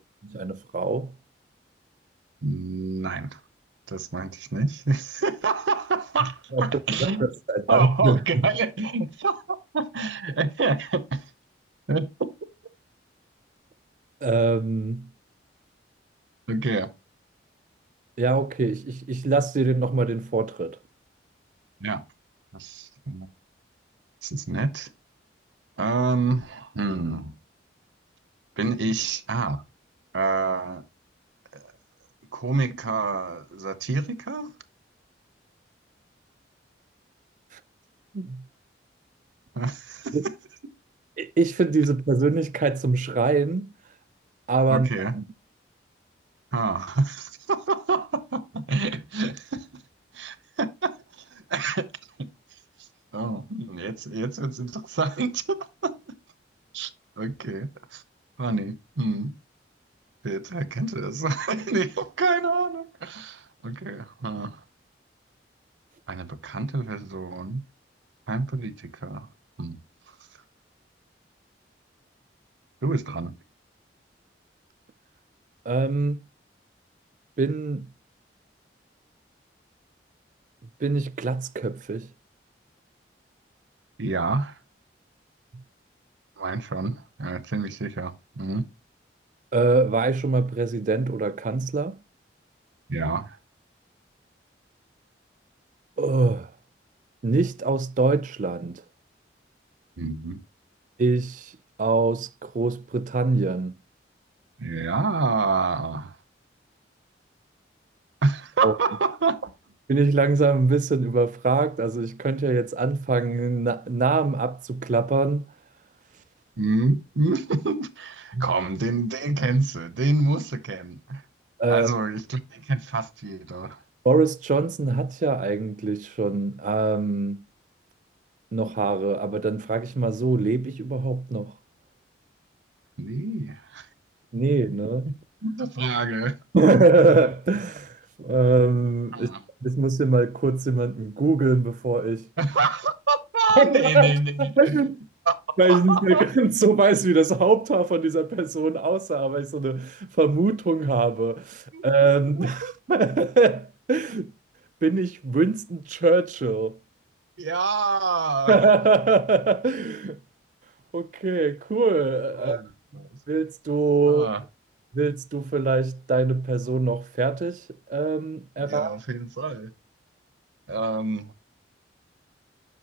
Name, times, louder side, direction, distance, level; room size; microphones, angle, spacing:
voice 1, 0.2-1.1 6.5-6.7 7.0-8.2 14.2-15.1 18.2-20.8 38.1-38.4 40.1-40.2 41.2-43.7 44.5-44.9 45.1-45.2 75.7-76.2 77.4-77.9 80.8-82.1 89.5-92.0 96.0-96.5 97.2-98.8 101.0-101.5 101.8-103.8 108.6-108.7 109.9-115.5 118.3-118.5 121.6-121.9 124.0-127.4 128.5-131.5 134.3-135.1 136.5-139.3 139.6-142.3 143.6-145.0 145.6-154.3 154.8-156.8 158.5-160.2 160.9-162.6 162.9-164.3 164.9-167.6 167.9-169.0, right 3 dB, 45° right, 0.4 m, -22 dB
voice 2, 2.4-3.4 3.9-7.3 7.7-11.2 11.9-12.1 16.5-16.9 21.8-22.0 22.5-23.3 24.2-24.9 25.8-27.3 28.6-29.6 30.1-30.8 31.5-31.7 32.3-34.5 39.5-40.2 44.7-45.2 46.5-49.7 50.1-51.0 51.3-51.8 52.2-52.3 53.1-56.0 56.7-56.9 57.2-58.0 58.4-59.3 60.2-64.6 66.1-67.6 68.3-69.3 69.6-69.8 72.8-73.3 84.0-84.5 86.4-88.7 92.9-93.4 100.0-100.4 104.6-106.1 108.2-109.5 116.6-121.2 121.7-123.8 133.0-133.9 135.1-135.2 135.4-136.6 139.1-139.4 142.4-144.3 144.6-144.8 145.3-145.4 145.7-146.6 151.7-151.8 152.4-152.7 157.4-158.5 162.4-162.7 163.0-163.1 164.1-164.4 168.6-169.7 170.7-171.3, right 3 dB, 90° right, 0.7 m, -27 dB
7.7 x 5.8 x 2.8 m
head